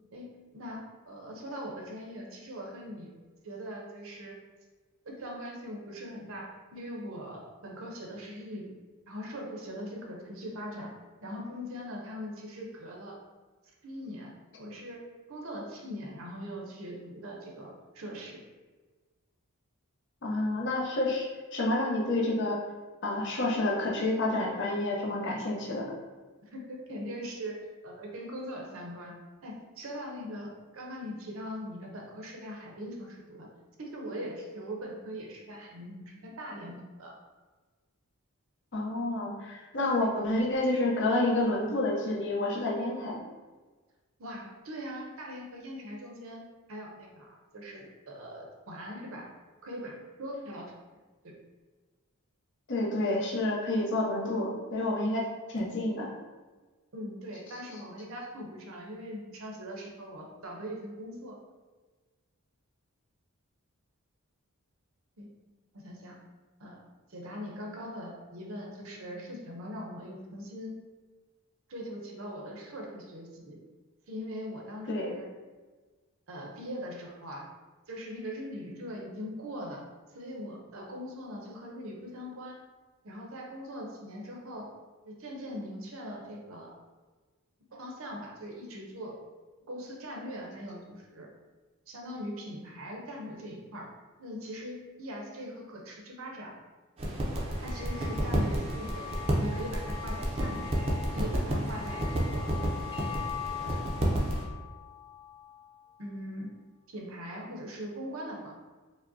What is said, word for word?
诶，那呃，说到我的专业，其实我和你学的就是呃相关性不是很大，因为我本科学的是日语，然后硕士学的是可持续发展，然后中间呢，他们其实隔了七年，我是工作了七年，然后又去读的这个硕士。啊，那是是什么让你对这个啊硕士的可持续发展专业这么感兴趣的呢？肯定是呃跟工作相关。哎，说到那个，刚刚你提到你的本科是在海滨城市读的，其实我也是，我本科也是在海滨城市，在大连读的。哦，那我们应该就是隔了一个轮渡的距离，我是在烟台。哇，对呀，大连和烟台中间还有那个就是呃船是吧？可以把车开到船上，对吧？对对，是可以坐轮渡，所以我们应该挺近的。嗯，对，但是我们应该碰不上，因为你上学的时候我早都已经工作了。对，我想想，呃，解答你刚刚的疑问，就是是什么让我又重新追究起了我的硕士学习，是因为我当对，时呃毕业的时候啊，就是那个日语热已经过了，所以我的工作呢就和日语不相关。然后在工作几年之后，就渐渐明确了这个方向吧，就是一直做公司战略，还有就是相当于品牌战略这一块儿。那其实 E S G 和可持续发展，它其实是战略思维，你可以把它画在战略，可以把它画在呃嗯品牌或者是公关的方面。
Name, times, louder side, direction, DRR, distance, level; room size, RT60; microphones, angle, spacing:
voice 1, 0.1-3.1 3.4-4.4 5.0-8.8 9.1-10.9 11.2-13.2 13.8-15.0 15.3-18.4 26.5-33.5 33.8-37.1 40.0-40.1 44.2-46.4 46.7-49.3 49.6-50.7 51.2-51.4 56.9-61.4 65.2-65.3 65.7-66.2 66.6-66.8 67.1-70.7 71.7-73.6 74.1-75.3 76.3-77.4 77.9-79.8 80.1-82.6 83.0-84.7 85.0-86.7 87.8-89.2 89.7-91.3 91.9-93.9 94.2-96.5 97.6-99.1 99.4-100.7 101.1-102.6 103.0-103.1 103.6-103.8 106.0-106.5 106.9-108.5, equal, 65° right, 0 dB, 0.7 m, -41 dB
voice 2, 20.2-22.6 23.0-25.9 38.7-43.2 52.7-56.1 74.9-75.1, left 2 dB, 55° left, -2 dB, 0.7 m, -29 dB
sound 1, 97.0-104.4, right 1 dB, 30° right, 0.5 m, -31 dB
sound 2, 97.3-106.0, left 9 dB, 25° left, 0.9 m, -42 dB
4.7 x 2.1 x 2.6 m, 1.3 s
head